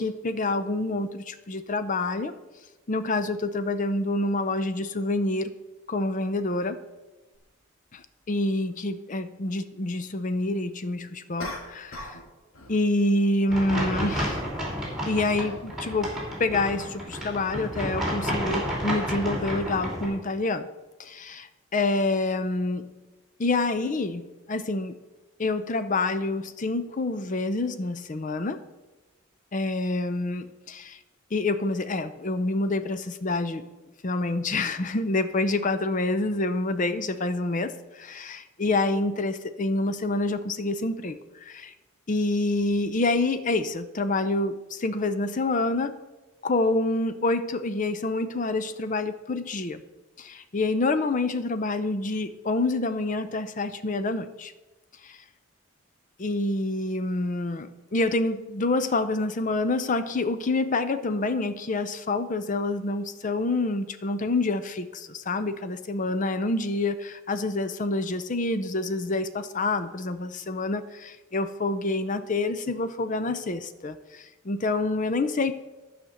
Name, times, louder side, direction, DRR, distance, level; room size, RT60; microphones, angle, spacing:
voice 1, 0.0-2.3 2.9-5.5 5.9-6.8 8.3-11.9 12.7-14.3 15.1-16.1 16.4-20.7 21.2-21.4 21.7-22.9 23.4-24.9 25.4-28.6 29.5-30.8 31.3-33.6 34.0-37.7 38.1-41.2 42.1-44.5 44.8-45.9 46.4-49.8 50.5-54.5 56.2-57.7 57.9-64.9 65.3-70.8 71.3-73.9 74.5-75.5, left 2 dB, 35° left, 12 dB, 0.5 m, -27 dB
Polite coughing, 7.3-7.4 11.4-12.3 12.5-12.9, left 1 dB, 75° left, 2.0 m, -38 dB
sound 1, 13.5-20.1, equal, ahead, 2.9 m, -31 dB
11.5 x 5.1 x 7.7 m, 1.2 s
head